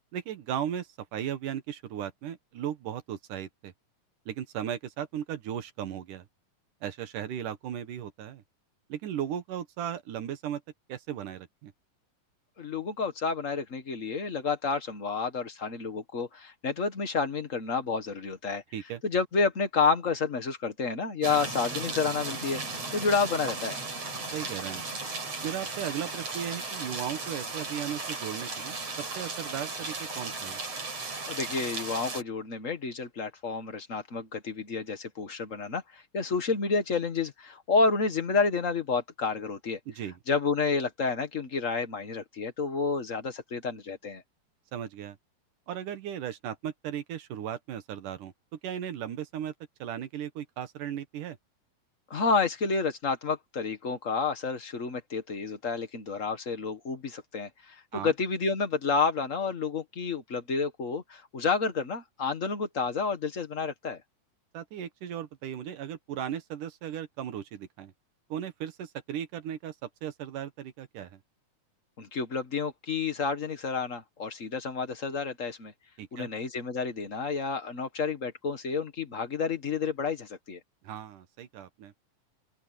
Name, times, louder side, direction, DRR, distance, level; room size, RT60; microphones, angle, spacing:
voice 1, 0.1-3.7 4.3-6.3 6.8-8.4 8.9-10.6 10.9-11.7 18.7-19.0 24.3-24.8 25.4-28.8 29.2-30.6 39.9-40.2 44.7-45.2 45.7-48.3 48.6-49.5 49.8-51.4 57.9-58.1 64.5-67.9 68.3-71.2 76.0-76.3 80.8-81.9, right 10 dB, 70° right, 2.8 m, -36 dB
voice 2, 12.6-18.6 19.0-23.8 31.3-39.8 40.3-44.2 52.1-64.0 72.0-75.7 76.1-80.6, left 4 dB, 70° left, 0.7 m, -30 dB
sound 1, 21.2-32.2, right 3 dB, 45° right, 7.0 m, -36 dB
open air
omnidirectional pair, 3.9 m